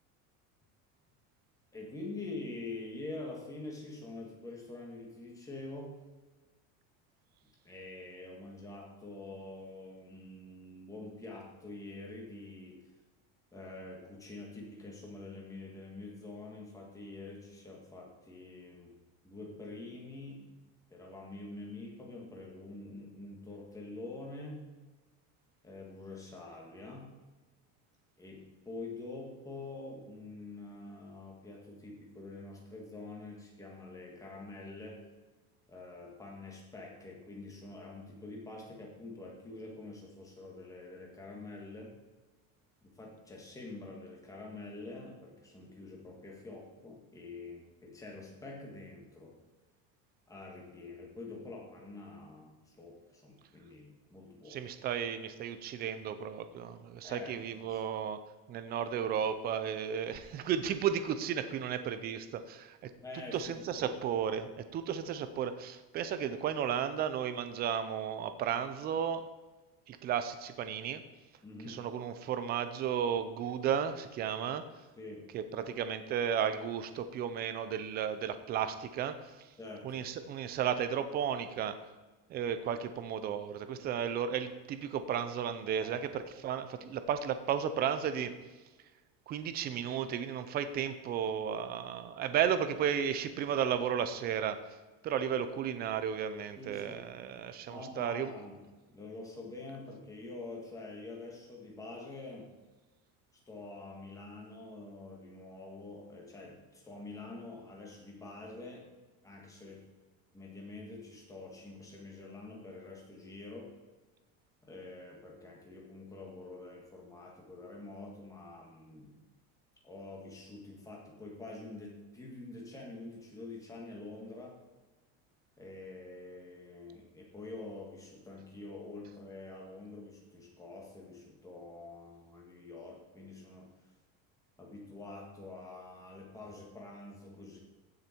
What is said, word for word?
E quindi io alla fine sì, sono andato a quei ristoranti che ti dicevo e ho mangiato un buon piatto ieri di eh, cucina tipica insomma delle mie, delle mie zone. Infatti ieri ci siamo fatti due primi, eravamo io e un mio amico, abbiamo preso un, un tortellone, eh, burro e salvia, e poi dopo un uh, piatto tipico delle nostre zone che si chiama le caramelle, eh, panna e speck, quindi sono, è un tipo di pasta che appunto è chiusa come se fossero delle, delle caramelle. Infatti, cioè, sembrano delle caramelle perché sono chiuse proprio a fiocco e, e c'è lo speck dentro a ripieno e poi dopo la panna sopra, insomma, quindi molto Sì, mi buono. stai, mi stai uccidendo proprio. Sai che Eh, vivo nel nord Europa e quel tipo di cucina qui non è prevista. È eh tutto senza sì, sapore, è tutto senza sapore. Pensa che qua in Olanda noi mangiamo a pranzo i classici panini, che sono mhm, con un formaggio Gouda, si chiama, che sì, praticamente ha il gusto più o meno del- della plastica, certo, un'ins- un'insalata idroponica e qualche pomodoro. Cioè, questo è, l'or- è il tipico pranzo olandese, anche perché fa- fa- la, pa- la pausa pranzo è di quindici minuti, quindi non fai tempo a- È bello perché poi esci prima dal lavoro la sera, però a livello culinario ovviamente sì, sì. eh, lasciamo No, stare. Io- ma lo lo so bene perché io, cioè, io adesso di base sto a Milano di nuovo, eh, cioè sto a Milano adesso di base, anche se mediamente ci sto cinque sei mesi all'anno, per il resto giro, eh, perché anche io comunque lavoro da informatico, da remoto, ma mh, ho vissuto infatti poi quasi un de- più di un decennio, undici dodici anni a Londra e, e poi ho vissuto anch'io oltre a Londra, ho vissuto in Scozia, ho vissuto a New York, quindi sono abituato a- alle pause pranzo così.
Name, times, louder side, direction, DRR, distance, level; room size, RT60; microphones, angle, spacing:
voice 1, 1.7-6.0 7.6-12.9 13.5-18.9 19.2-20.5 20.9-24.6 25.6-27.1 28.2-35.0 35.7-41.9 42.8-49.4 50.3-54.6 57.0-57.8 63.0-63.9 71.4-71.9 75.0-75.3 79.6-80.1 85.8-86.1 96.6-97.0 97.7-98.6 98.9-102.5 103.5-108.9 109.2-109.9 110.3-113.7 114.6-119.2 119.8-124.6 125.6-133.7 134.6-137.6, left 2 dB, 10° left, -1 dB, 1.8 m, -46 dB
voice 2, 54.5-58.2 58.5-62.9 63.3-69.2 69.9-71.0 71.6-74.6 75.3-79.4 79.8-81.8 82.3-88.3 89.3-94.6 95.0-98.3, right 8 dB, 25° right, 11 dB, 0.5 m, -34 dB
15.5 x 6.5 x 4.5 m, 1.2 s
cardioid pair, 175°, 41 cm